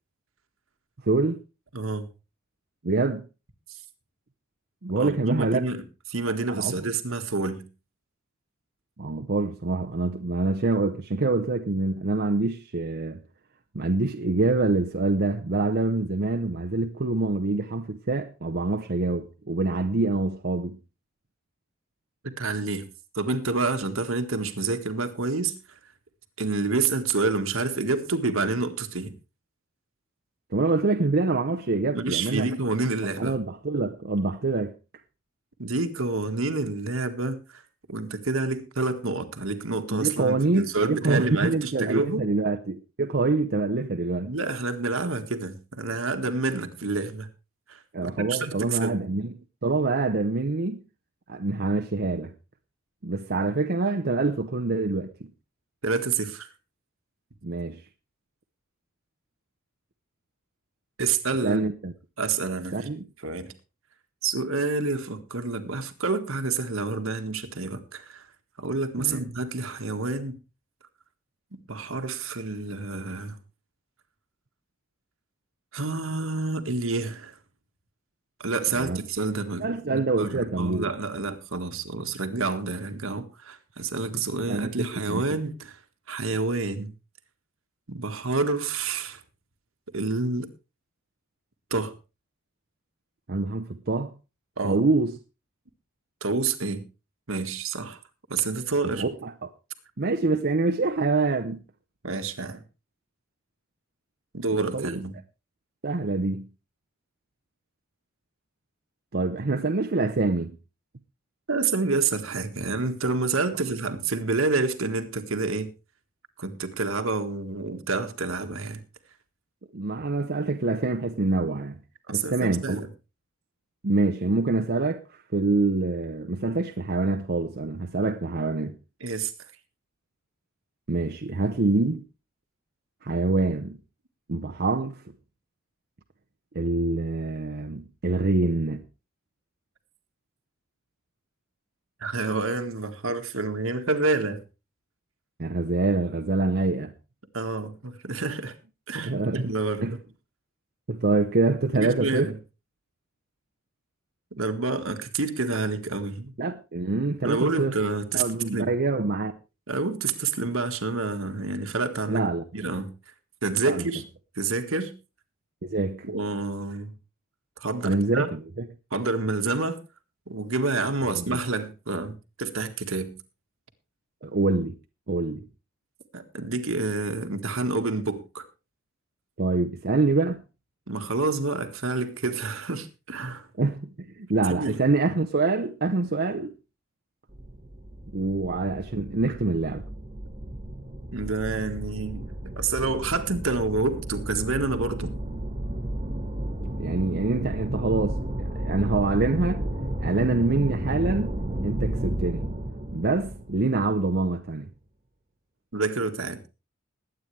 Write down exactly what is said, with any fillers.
سوري. اه. بجد. بقول اه لك يا في باشا لا. مدينة في مدينة في انا السعودية عمري. اسمها ثول. ما هو طول بصراحه، انا ما انا عشان قلت عشان كده قلت لك ان انا ما عنديش آه، ما عنديش اجابه للسؤال ده. بلعب لعبه من زمان ومع ذلك كل مره بيجي حرف الثاء ما بعرفش اجاوب وبنعديه انا واصحابي. اتعلم. طب انت بقى عشان تعرف ان انت مش مذاكر بقى كويس، ان اللي بيسأل سؤال ومش عارف اجابته بيبقى عليه نقطتين. طب انا قلت لك في البدايه انا ما بعرفش اجابتي مش يعني. في دي انا قوانين انا اللعبة. وضحت لك وضحت لك. دي قوانين اللعبة. وانت كده عليك ثلاث نقط، عليك نقطة دي اصلا في قوانين السؤال دي بتاعي اللي قوانين انت معرفتش مألفها تجاوبه. دلوقتي، دي قوانين انت مألفها دلوقتي. لا احنا بنلعبها كده، انا اقدم منك في اللعبة. يعني انت مش خلاص، هتعرف طالما تكسب. اقدم مني طالما اقدم مني همشيها لك. بس على فكره بقى انت مألف القانون ده دلوقتي. ثلاثة صفر. ماشي. اسأل. اسألني انت. اسأل انا. اسألني. سؤال. سؤالي افكر لك بقى، افكر لك بحاجة سهلة برضه يعني مش هتعبك. هقول لك مثلا تمام. هات لي حيوان بحرف ال ها الياء. لا سألتك خلاص. السؤال ده بقى. سألت السؤال ده وقلت لك اه لا أنبوه. لا لا خلاص خلاص رجعه ده رجعه. هسألك سؤال، أنا هات لي كسبت أنا كسبت. حيوان. حيوان بحرف الط. عند حرف الطاء. اه. طاووس. طاووس ايه؟ ماشي صح بس ده ما طائر. هو ماشي بس يعني مش إيه حيوان. ماشي يعني. دورك طاووس. يعني. سهلة دي. طيب احنا ما سألناش في الأسامي. اسامي دي اسهل حاجة يعني، انت لما سألت في الح- في البلاد عرفت ان انت كده ايه، كنت بتلعبها وبتعرف تلعبها يعني. ما أنا سألتك في الأسامي بحيث ننوع يعني، بس اصل الاسامي تمام خلاص. سهلة. ماشي، ممكن أسألك في ال ما سألتكش في الحيوانات خالص، أنا هسألك في الحيوانات. اسأل. ماشي، هات لي حيوان بحرف ال الغين. حيوان بحرف الغين غزالة. يا غزالة، الغزالة لايقة. اه. يلا برضه. طيب كده انت مفيش ثلاثة صفر. غيره. الأربعة كتير كده عليك قوي. لا امم أنا ثلاثة بقول أنت صفر. تستسلم. بجاوب معاك. أنا بقول تستسلم بقى عشان أنا يعني فرقت عنك لا لا كتير أوي. لا تذاكر. مش هسأل. تذاكر. مذاكر. وتحضر انا مذاكر كده. مذاكر. حضر الملزمة. وجيبها يا عم وأسمح حبيبي. لك آه، تفتح الكتاب. قول لي قول لي. أديك آه، امتحان أوبن بوك. طيب اسألني بقى. ما خلاص بقى كفاية عليك كده. لا لا اسألني آخر سؤال، آخر سؤال، وعشان نختم اللعبة. ده يعني اصل لو حتى انت لو جاوبت وكسبان انا برضو. يعني يعني انت انت خلاص، يعني هو اعلنها اعلانا مني حالا. انت كسبتني، بس لينا عودة مرة تانية. ذاكر وتعالى.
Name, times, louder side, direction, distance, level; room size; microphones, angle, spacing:
voice 1, 1.1-1.4 2.8-3.2 4.8-5.6 6.3-6.7 9.0-13.2 13.7-20.8 30.5-32.5 33.2-34.7 39.9-44.3 47.9-50.8 51.3-52.3 53.0-55.1 57.4-57.8 61.4-61.9 62.7-63.0 69.0-69.3 78.7-79.0 79.6-80.9 84.1-85.3 93.3-94.1 94.6-95.2 99.0-99.5 100.0-101.6 104.5-105.0 105.8-106.5 109.1-110.6 119.7-121.8 122.1-122.8 123.8-125.0 125.3-128.7 130.9-132.0 133.0-133.8 134.3-135.0 136.5-138.8 145.4-146.9 149.0-149.5 149.8-149.9 150.9-152.3 156.4-157.8 158.1-159.3 162.1-162.4 163.7-163.9 165.6-166.0 167.8-168.7 171.2-171.4 174.2-174.8 175.1-175.4 179.4-180.4 183.6-186.5 188.1-189.9 196.8-199.6 200.0-201.3 201.6-202.5 202.9-204.7, right 3 dB, 50° right, 0.8 m, -25 dB
voice 2, 1.7-2.1 5.0-7.7 22.2-22.9 23.1-25.5 26.4-29.1 31.9-33.4 35.6-37.6 37.9-42.2 44.3-47.3 47.7-49.1 55.8-56.5 61.0-61.6 62.2-62.9 63.2-63.5 64.2-68.2 68.6-70.4 71.5-73.4 75.7-77.3 78.4-85.8 86.1-86.9 87.9-89.2 89.9-90.5 91.7-91.9 94.6-94.8 96.2-96.8 97.3-98.0 98.3-99.0 102.0-102.6 104.3-105.2 111.5-115.7 116.4-118.8 122.1-122.9 129.0-129.3 142.0-144.4 147.3-148.5 148.9-150.0 151.7-152.3 154.3-156.3 157.2-158.2 158.5-158.7 159.7-162.3 162.5-162.9 163.4-164.0 164.4-164.9 166.0-166.9 167.6-168.3 168.9-169.8 170.3-173.2 176.1-178.4 180.9-183.5 184.5-184.8 191.1-192.3 192.6-195.1 205.7-206.4, right 3 dB, 75° right, 1.6 m, -28 dB
sound 1, 187.3-204.3, right 1 dB, 30° right, 1.6 m, -33 dB
21.0 x 9.1 x 3.3 m
head